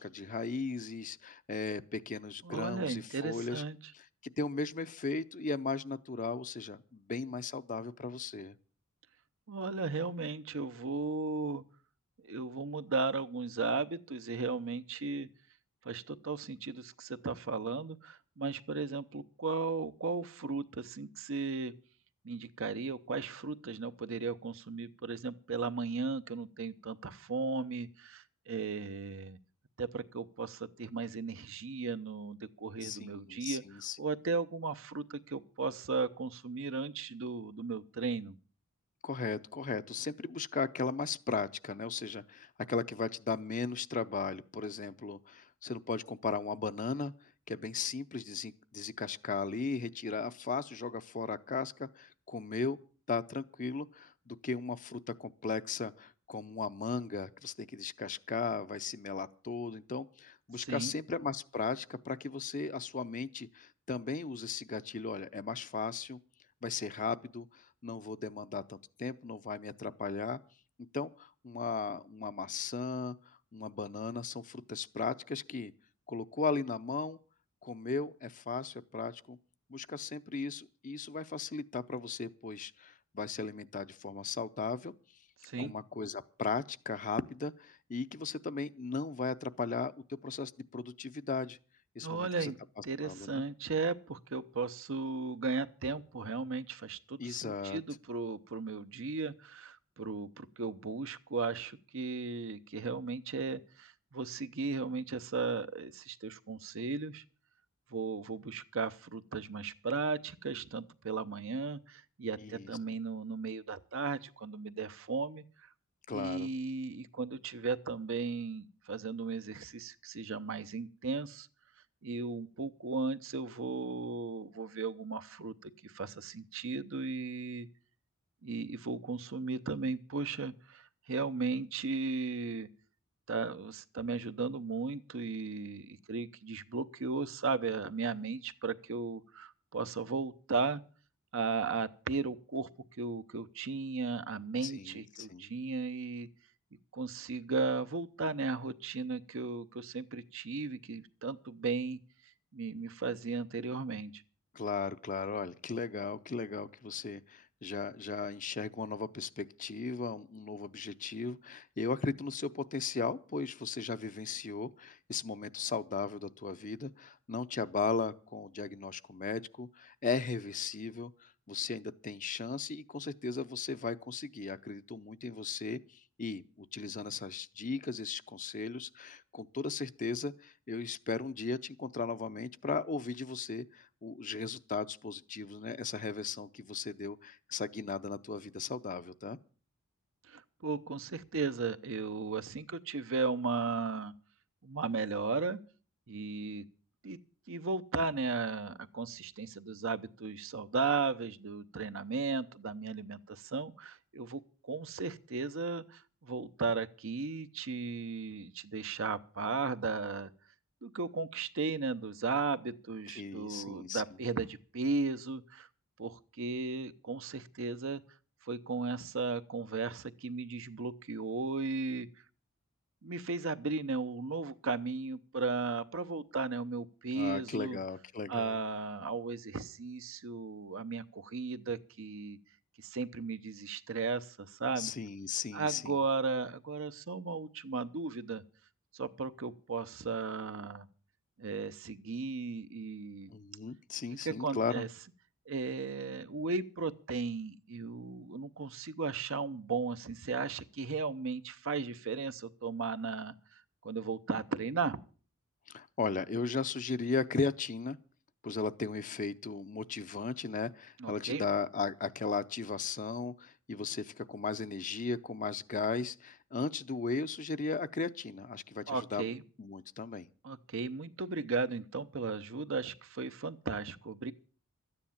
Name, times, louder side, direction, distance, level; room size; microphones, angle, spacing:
voice 1, 0.0-3.6 3.9-8.5 32.8-34.0 39.0-47.1 47.5-52.8 53.1-66.2 66.6-70.4 70.9-73.1 73.5-75.7 76.1-77.2 77.6-79.4 79.7-84.9 85.6-91.6 92.0-92.5 92.8-93.4 97.2-97.8 112.4-112.7 116.1-116.5 144.6-145.5 154.5-189.4 213.2-214.0 227.1-228.6 234.8-236.0 243.3-244.9 255.7-258.0 258.4-269.3 269.6-270.3, left 4 dB, 35° left, 0.6 m, -37 dB
voice 2, 2.4-3.8 9.5-11.6 12.2-15.3 15.8-21.7 22.2-29.4 29.8-33.6 34.0-38.3 60.6-60.9 85.4-85.7 92.0-92.6 92.8-107.2 107.9-115.4 116.1-121.5 122.0-127.7 128.4-132.7 133.3-140.8 141.3-142.7 143.0-146.3 146.9-152.0 152.5-154.2 190.3-194.1 194.6-195.6 196.1-196.6 197.0-197.2 197.5-210.3 210.8-215.7 216.0-218.0 218.4-222.1 223.0-227.8 228.3-232.4 232.8-234.9 235.5-238.4 238.9-240.9 241.4-243.3 244.2-244.9 245.5-253.3 253.8-255.0 261.0-261.4 268.9-269.4 270.4-274.3, right 4 dB, 65° right, 0.8 m, -36 dB
13.0 x 9.8 x 7.2 m
head